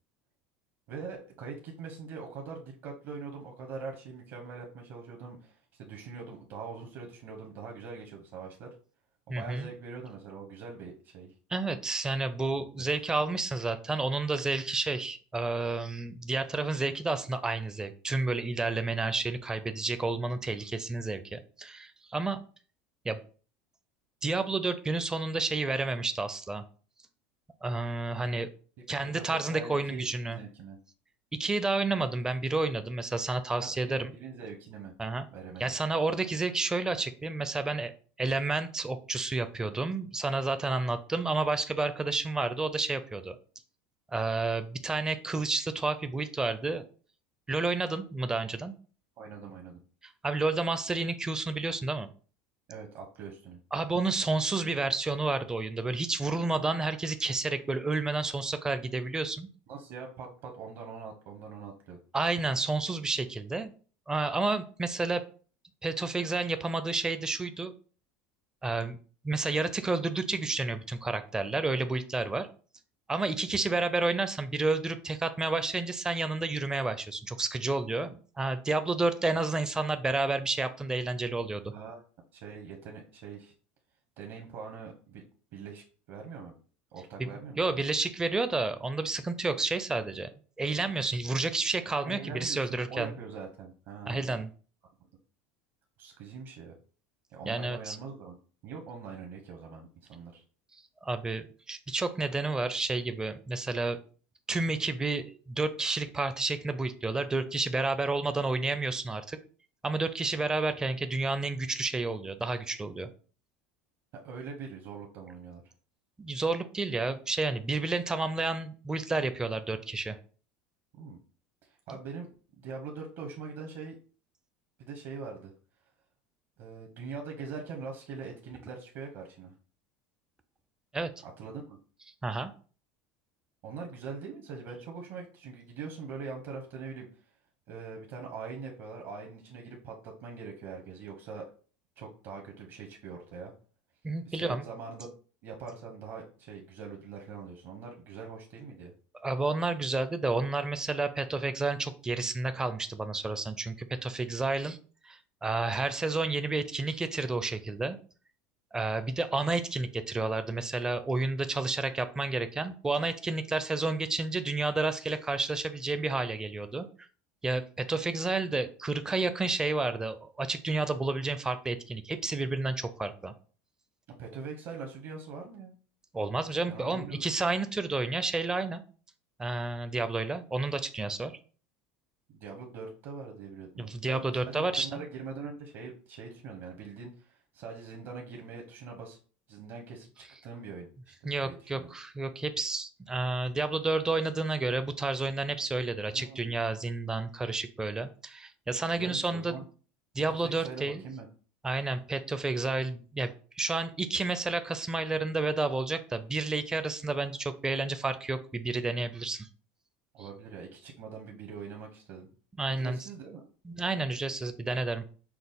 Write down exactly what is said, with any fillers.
Ve kayıt gitmesin diye o kadar dikkatli oynuyordum, o kadar her şeyi mükemmel yapmaya çalışıyordum. İşte düşünüyordum, daha uzun süre düşünüyordum, daha güzel geçiyordu savaşlar. O Hı bayağı hı. zevk veriyordu mesela, o güzel bir şey. Evet, yani bu zevki almışsın zaten. Onun da zevki şey, e, diğer tarafın zevki de aslında aynı zevk. Tüm böyle ilerlemenin her şeyini kaybedecek olmanın tehlikesinin zevki. Ama ya Diablo dört günün sonunda şeyi verememişti asla. Ee, hani Bir kendi Path of tarzındaki Exile oyunun iki gücünü. zevkini. ikiyi daha oynamadım. Ben biri oynadım. Mesela sana Ha, tavsiye ederim. birin zevkini mi Aha. Yani veremedi? sana oradaki zevki şöyle açıklayayım. Mesela ben e- element okçusu yapıyordum. Sana zaten anlattım. Ama başka bir arkadaşım vardı. O da şey yapıyordu. Ee, bir tane kılıçlı tuhaf bir build vardı. LoL oynadın mı daha önceden? Oynadım oynadım. Abi LoL'da Master Yi'nin Q'sunu biliyorsun değil mi? Evet, atlıyor üstüne. Abi onun sonsuz bir versiyonu vardı oyunda. Böyle hiç vurulmadan herkesi keserek böyle ölmeden sonsuza kadar gidebiliyorsun. Nasıl ya? Pat pat ondan ona at, ondan ona atlıyor. Aynen sonsuz bir şekilde. Aa, Ama mesela Path of Exile'in yapamadığı şey de şuydu. Ee, Mesela yaratık öldürdükçe güçleniyor bütün karakterler. Öyle build'ler var. Ama iki kişi beraber oynarsan biri öldürüp tek atmaya başlayınca sen yanında yürümeye başlıyorsun. Çok sıkıcı oluyor. Aa, Diablo dörtte en azından insanlar beraber bir şey yaptığında eğlenceli oluyordu. Ha, şey yetenek şey deneyim puanı bir, birleşik vermiyor mu? Ortak Bir, vermiyor mu? yo birleşik veriyor da onda bir sıkıntı yok. Şey sadece. Eğlenmiyorsun. Vuracak hiçbir şey Ha, kalmıyor ki birisi eğlenmiyorsun. O öldürürken. yapıyor zaten. Ha, Aynen. bu sıkıcıymış ya. Ya Yani online evet. oynanmaz da. Niye online oynuyor ki o zaman insanlar? Abi birçok nedeni var. Şey gibi mesela tüm ekibi dört kişilik parti şeklinde buildliyorlar. Dört kişi beraber olmadan oynayamıyorsun artık. Ama dört kişi beraberken ki dünyanın en güçlü şeyi oluyor. Daha güçlü oluyor. Ha, öyle bir zorlukta mı oynuyorlar? Zorluk değil ya. Şey yani birbirlerini tamamlayan buildler yapıyorlar dört kişi. Hmm. Abi benim Diablo dörtte hoşuma giden şey, bir de şey vardı. Ee, dünyada gezerken rastgele etkinlikler çıkıyor ya karşına. Evet. Hatırladın mı? Aha. Onlar güzel değil mi sadece? Ben çok hoşuma gitti çünkü gidiyorsun böyle yan tarafta ne bileyim, e, bir tane ayin yapıyorlar. Ayinin içine girip patlatman gerekiyor herkesi. Yoksa çok daha kötü bir şey çıkıyor ortaya. Hı hı, Şey biliyorum. zamanında yaparsan daha şey güzel ödüller falan alıyorsun. Onlar güzel, hoş değil miydi? Abi onlar güzeldi de onlar mesela Path of Exile'ın çok gerisinde kalmıştı bana sorarsan. Çünkü Path of Exile'ın e, her sezon yeni bir etkinlik getirdi o şekilde. E, Bir de ana etkinlik getiriyorlardı. Mesela oyunda çalışarak yapman gereken. Bu ana etkinlikler sezon geçince dünyada rastgele karşılaşabileceğin bir hale geliyordu. Ya Path of Exile'de kırka yakın şey vardı. Açık dünyada bulabileceğin farklı etkinlik. Hepsi birbirinden çok farklı. Path of Exile açık dünyası var mı ya? Olmaz mı canım? Ben onu Oğlum, bilmiyordum. ikisi aynı türde oyun ya. Şeyle aynı. Ee, Diablo'yla. Onun da açık dünyası var. Diablo dörtte var diye biliyordum ben. Diablo Ben dörtte var işte. oyunlara girmeden önce şey, şey düşünüyordum yani, bildiğin sadece zindana girmeye tuşuna basıp zindan kesip çıktığım bir oyun işte diye Yok yok düşünüyordum. yok hepsi Ee, Diablo dördü oynadığına göre bu tarz oyunların hepsi öyledir. Açık Aa, dünya, zindan, karışık böyle. Ya sana günün güzelmiş o sonunda zaman. Path of Diablo dört Exile'e değil. bakayım ben. Aynen Path of Exile. Ya şu an iki mesela Kasım aylarında bedava olacak da bir ile iki arasında bence çok bir eğlence farkı yok. Bir biri deneyebilirsin. Olabilir ya. İki çıkmadan bir biri oynamak istedim. Aynen. Ücretsiz değil mi? Aynen ücretsiz bir dene derim.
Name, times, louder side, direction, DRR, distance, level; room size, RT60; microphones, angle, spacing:
voice 1, 0.9-8.7 9.3-11.3 12.8-12.9 29.0-30.8 33.6-34.9 35.3-35.7 49.2-49.8 52.7-53.6 59.7-62.0 81.7-82.0 82.3-83.5 84.2-85.2 85.5-86.5 86.9-87.8 92.0-94.4 96.0-96.8 97.3-98.4 98.6-100.4 114.2-115.6 120.9-121.2 121.7-122.3 122.6-124.0 124.8-125.5 126.6-129.5 131.2-131.8 133.6-137.1 137.7-141.5 142.0-143.5 144.3-145.1 145.4-148.9 174.1-175.7 176.7-177.3 182.3-189.2 189.5-191.9 196.1-196.5 198.9-199.6 200.2-201.3 202.8-203.0 210.1-212.3 212.7-213.5, right 5 dB, 60° right, 1 dB, 0.9 m, -43 dB
voice 2, 9.3-9.7 11.5-22.4 23.0-23.2 24.2-26.6 27.6-28.5 28.9-30.4 31.4-34.1 35.0-35.2 35.6-37.9 38.2-43.4 44.1-46.9 47.5-48.7 50.0-52.1 53.7-59.5 62.1-63.7 64.1-65.2 65.8-67.7 68.6-69.0 69.2-72.5 73.1-81.7 87.2-87.3 87.6-90.3 90.6-93.1 94.1-94.5 97.5-98.0 101.0-104.0 104.5-109.4 109.8-113.1 116.2-120.2 130.9-131.1 132.2-132.5 144.0-144.6 149.2-154.8 155.0-158.0 158.7-166.9 167.4-173.3 176.1-178.8 179.4-181.3 183.8-185.0 191.2-199.6 200.2-201.0 201.6-209.5 212.6-213.1 213.6-215.0, right 3 dB, 10° right, 10 dB, 0.4 m, -30 dB
5.9 x 2.0 x 3.5 m, 0.40 s
supercardioid pair, 120°, 6 cm